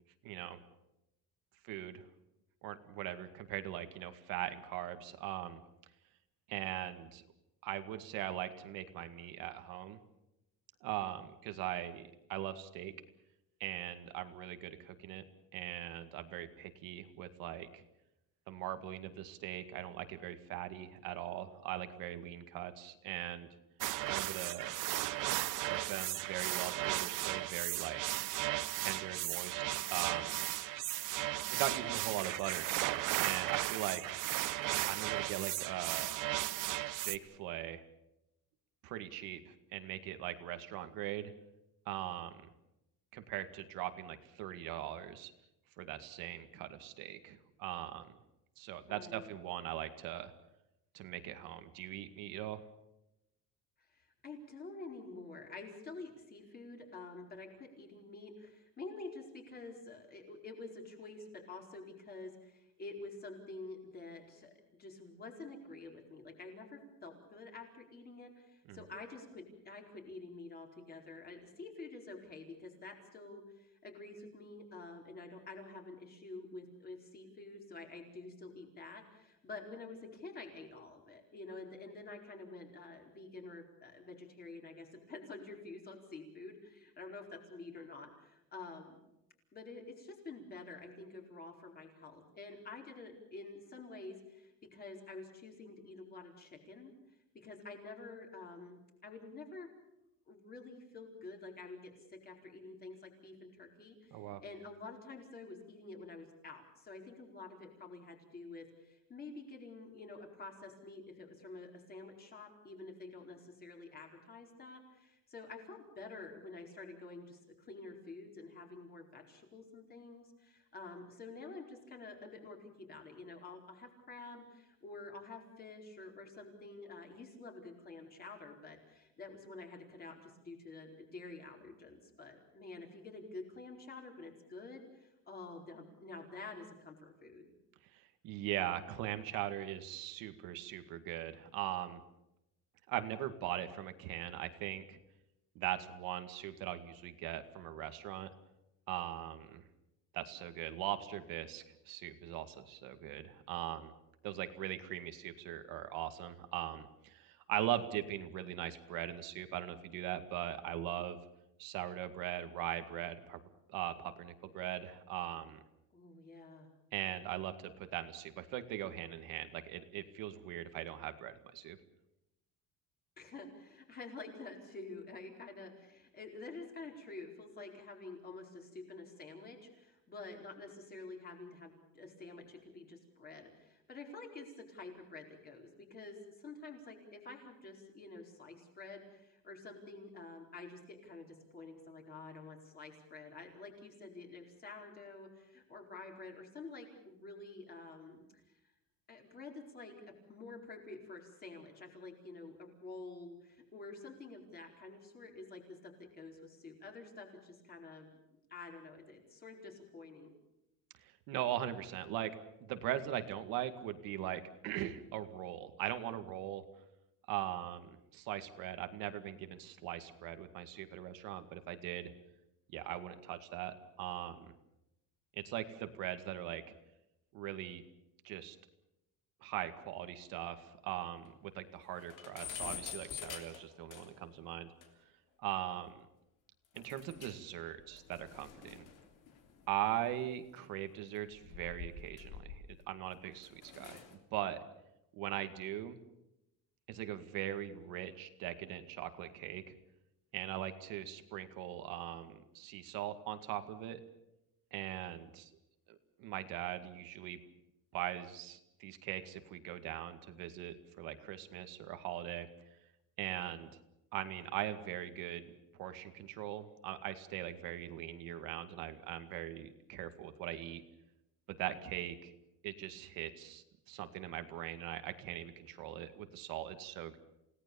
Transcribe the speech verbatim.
you know, food or whatever compared to like, you know, fat and carbs. Um, and I would say I like to make my meat at home um, because I I love steak and I'm really good at cooking it, and I'm very picky with like the marbling of the steak. I don't like it very fatty at all. I like very lean cuts, and I'm able to cook them very well flavorfully, very like tender and moist, um, without using a whole lot of butter. And I feel like I'm able to get like a steak fillet pretty cheap and make it like restaurant grade, um, compared to dropping like thirty dollars for that same cut of steak. Um, so that's Right. definitely one I like to to make at home. Do you eat meat at all? I don't anymore. I still eat seafood, um, but I quit eating meat mainly just because uh, it, w- it was a choice, but also because it was something that uh, just wasn't agreeable with me. Like I never felt good after eating it, so Mhm. I just quit. I quit eating meat altogether. Uh, seafood is okay because that still agrees with me, um, and I don't. I don't have an issue with with seafood, so I, I do still eat that. But when I was a kid, I ate all of it, you know, and th and then I kinda went, uh, vegan or, uh, vegetarian, I guess it depends on your views on seafood. I don't know if that's meat or not. Um, but it it's just been better, I think, overall for my health, and I did it in some ways because I was choosing to eat a lot of chicken because I never, um I would never really feel good, like, I would get sick after eating things like beef and turkey, Oh wow. and a lot of times, though, I was eating it when I was out, so I think a lot of it probably had to do with maybe getting, you know, a processed meat if it was from a, a sandwich shop, even if they don't necessarily advertise that. So I felt better when I started going just uh, cleaner foods and having more vegetables and things. Um, so now I'm just kind of a bit more picky about it. You know, I'll, I'll have crab or I'll have fish or, or something. Uh, I used to love a good clam chowder, but that was when I had to cut out just due to the dairy allergens. But man, if you get a good clam chowder when it's good, oh, now, now that is a comfort food. Yeah, clam chowder is super, super good. Um, I've never bought it from a can. I think that's one soup that I'll usually get from a restaurant. Um, that's so good. Lobster bisque soup is also so good. Um, those like really creamy soups are, are awesome. Um, I love dipping really nice bread in the soup. I don't know if you do that, but I love sourdough bread, rye bread, pupper, uh, pumpernickel bread. Um, Oh, yeah. and I love to put that in the soup. I feel like they go hand in hand. Like it, it feels weird if I don't have bread in my soup. I like that too. I kinda it that is kinda true. It feels like having almost a soup and a sandwich, but not necessarily having to have a sandwich, it could be just bread. But I feel like it's the type of bread that goes because sometimes, like, if I have just, you know, sliced bread or something, um, I just get kinda disappointed because 'cause I'm like, "Oh, I don't want sliced bread." I like you said, you know, sourdough or rye bread or some, like, really, um uh, bread that's like a, more appropriate for a sandwich. I feel like, you know, a roll or something of that kind of sort is like the stuff that goes with soup. Other stuff, it's just kind of, I don't know, it's, it's sort of disappointing. No, one hundred percent. Like, the breads that I don't like would be like a roll. I don't want a roll, um, sliced bread. I've never been given sliced bread with my soup at a restaurant, but if I did, yeah, I wouldn't touch that. Um, it's like the breads that are like really just high quality stuff, um, with like the harder crust. Obviously, like sourdough is just the only one that comes to mind. Um, in terms of desserts that are comforting, I crave desserts very occasionally. It I'm not a big sweets guy, but when I do, it's like a very rich, decadent chocolate cake, and I like to sprinkle, um, sea salt on top of it, and my dad usually buys these cakes if we go down to visit for, like, Christmas or a holiday, and, I mean, I have very good portion control. I I stay, like, very lean year round, and I I'm very careful with what I eat, but that cake, it just hits something in my brain, and I I can't even control it with the salt, it's so good.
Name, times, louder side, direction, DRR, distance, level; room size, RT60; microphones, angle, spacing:
voice 1, 0.2-0.6 1.6-2.1 2.6-5.6 6.5-7.2 7.6-10.0 10.8-12.9 13.6-15.2 15.5-17.8 18.5-23.5 24.1-24.7 25.6-28.0 28.8-30.5 31.6-34.2 34.9-36.1 36.8-37.8 38.8-41.3 41.9-42.4 43.1-45.3 45.8-48.1 48.6-50.3 50.9-52.6 68.7-68.8 104.1-104.4 137.9-142.0 142.9-145.0 145.6-148.3 148.9-149.6 150.1-153.9 154.2-161.2 161.6-163.4 163.7-165.6 166.9-171.8 211.0-212.3 212.6-216.6 217.3-222.1 222.7-224.5 225.4-226.6 227.3-227.8 228.2-228.6 229.4-234.7 235.4-236.1 236.7-238.9 239.7-244.6 245.2-246.0 246.9-249.8 250.3-254.0 254.7-255.5 256.2-257.4 257.9-262.5 263.2-263.8 264.1-265.5 265.8-270.8 271.5-272.3 272.6-277.2, right 13 dB, 90° right, 9 dB, 2.1 m, -40 dB
sound 1, 23.8-37.2, right 16 dB, 65° right, 0.9 m, -35 dB
voice 2, 48.9-49.4 53.8-64.5 64.8-89.0 89.5-96.9 97.3-99.7 100.3-137.4 165.9-166.7 173.2-198.4 199.1-199.9 200.3-208.1 208.5-210.3, left 3 dB, 30° left, 2 dB, 4.5 m, -49 dB
sound 2, 230.0-230.1 230.4-230.5 230.9-231.0 231.3-231.4 231.7-234.3 234.8-234.9 236.7-237.5 237.8-240.4 241.2-242.9 243.3-244.2, left 8 dB, 65° left, 3.4 m, -47 dB
28.5 x 18.0 x 7.1 m, 0.90 s
cardioid pair, 165°, 33 cm